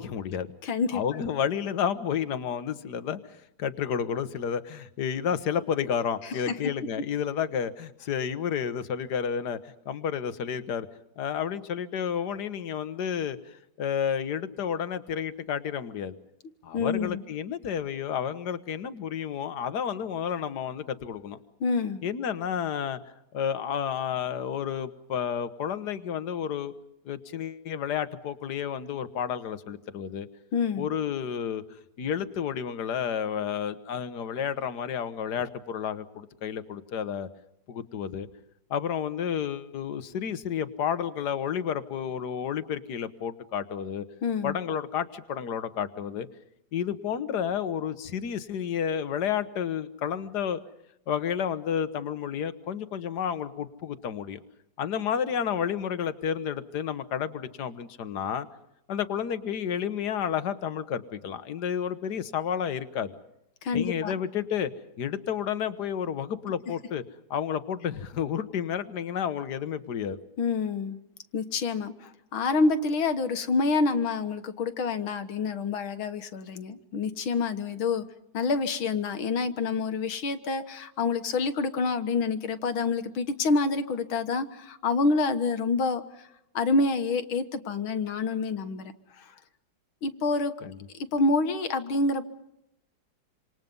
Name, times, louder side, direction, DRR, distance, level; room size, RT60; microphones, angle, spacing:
voice 1, 0.0-0.5 0.9-3.2 3.6-10.9 11.2-16.2 16.6-21.4 22.0-23.0 23.3-26.7 27.0-30.3 30.8-31.6 32.0-37.3 37.7-38.3 38.7-44.0 44.4-46.3 46.7-50.6 51.1-54.4 54.8-58.5 58.9-63.2 63.7-64.7 65.0-67.0 67.3-70.2 90.6-90.8, left 8 dB, 55° left, 12 dB, 1.7 m, -31 dB
voice 2, 0.6-1.0 6.5-6.6 16.7-17.2 21.6-22.0 30.5-30.9 44.2-44.6 63.6-64.1 70.4-71.0 71.3-78.0 78.3-86.3 86.5-89.3 90.0-90.5 91.1-92.3, left 4 dB, 75° left, 8 dB, 2.2 m, -27 dB
27.0 x 27.0 x 5.4 m, 0.81 s
omnidirectional pair, 2.3 m